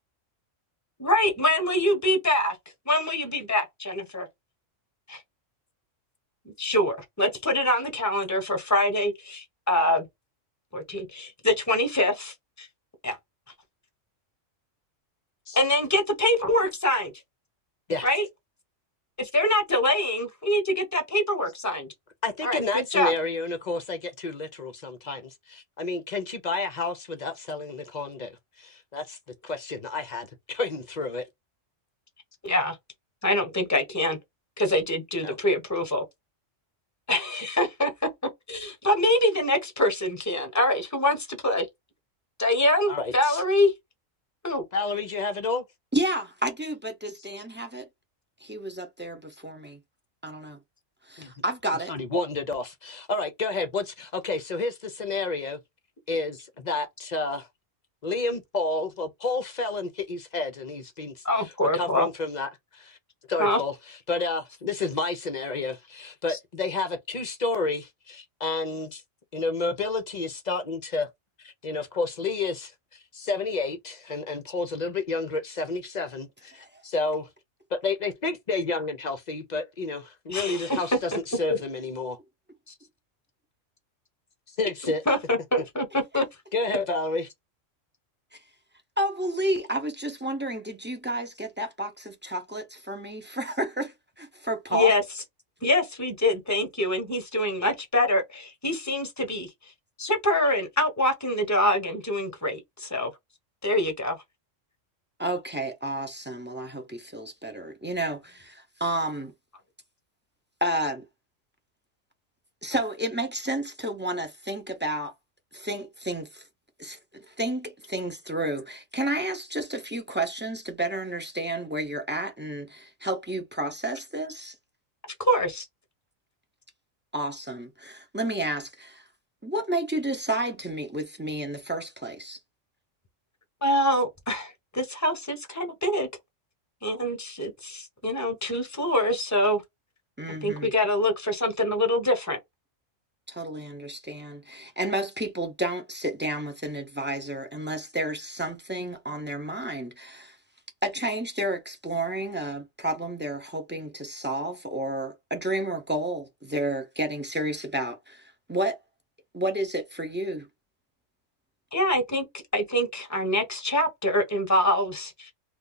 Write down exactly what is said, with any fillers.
Right. When will you be back? When will you be back, Jennifer? Sure. Let's put it on the calendar for Friday, uh, fourteenth, the twenty-fifth. Yeah. And then get the paperwork signed, Yeah. right? If they're not delaying, we need to get that paperwork signed. I think All in right, that good job. scenario, and of course I get too literal sometimes. I mean, can she buy a house without selling the condo? That's the question I had going through it. Yeah. I don't think I can because I did do the No. pre-approval. But maybe the next person can. All right. Who wants to play? Diane? All right. Valerie? Oh, Valerie, do you have it all? Yeah, I do, but does Dan have it? He was up there before me. I don't know. I've got it. He wandered off. All right, go ahead. What's okay? So here's the scenario: is that uh, Liam Paul? Well, Paul fell and hit his head, and he's been oh, poor recovering Paul. from that. Sorry, huh? Paul. But uh, this is my scenario. But they have a two-story, and you know, mobility is starting to, you know, of course, Lee is seventy-eight, and and Paul's a little bit younger at seventy-seven. So. But they, they think they're young and healthy, but, you know, really the house doesn't serve them anymore. That's it. Go ahead, Valerie. Oh, well, Lee, I was just wondering, did you guys get that box of chocolates for me for for Paul? Yes. Yes, we did. Thank you. And he's doing much better. He seems to be chipper and out walking the dog and doing great. So there you go. Okay, awesome. Well, I hope he feels better. You know, um, uh, so it makes sense to want to think about, think, think, think things through. Can I ask just a few questions to better understand where you're at and help you process this? Of course. Awesome. Let me ask, what made you decide to meet with me in the first place? Well, this house is kind of big, and it's, you know, two floors, so mm-hmm. I think we got to look for something a little different. Totally understand. And most people don't sit down with an advisor unless there's something on their mind, a change they're exploring, a problem they're hoping to solve, or a dream or goal they're getting serious about. What what is it for you? Yeah, I think I think our next chapter involves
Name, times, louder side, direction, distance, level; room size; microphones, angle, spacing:
voice 1, 1.0-2.5 2.9-4.2 5.1-5.2 6.6-10.1 10.7-12.7 13.0-13.1 15.5-17.1 18.0-18.3 19.2-21.9 22.4-23.1 32.4-32.8 33.2-34.2 34.6-36.0 37.1-37.9 38.5-41.7 42.4-43.7 44.4-44.6 61.2-62.1 63.4-63.6 66.3-66.4 80.3-80.8 85.1-86.2 94.7-95.0 95.6-99.5 100.0-103.1 103.6-104.2 125.2-125.7 133.6-136.1 136.8-139.6 140.4-142.4 161.7-162.2 162.5-165.3, left 1 dB, 15° left, 1.0 m, -25 dB
voice 2, 22.2-29.2 29.4-31.3 35.2-35.4 37.1-37.2 42.9-43.4 44.7-45.6 51.2-51.3 51.9-55.6 56.1-57.5 58.0-63.0 63.3-63.7 64.1-69.0 69.3-71.1 71.4-77.3 77.7-82.2 84.6-85.0 86.5-87.3, left 3 dB, 45° left, 0.6 m, -30 dB
voice 3, 45.9-47.9 48.4-49.8 50.2-50.6 51.1-51.9 76.6-76.7 89.0-94.9 105.2-109.3 110.6-111.0 112.6-115.1 115.5-116.4 116.8-124.5 127.1-129.0 129.4-132.4 140.2-140.7 143.3-150.4 150.8-158.8 159.3-160.5, right 1 dB, 10° right, 0.6 m, -31 dB
2.6 x 2.5 x 3.8 m
omnidirectional pair, 1.3 m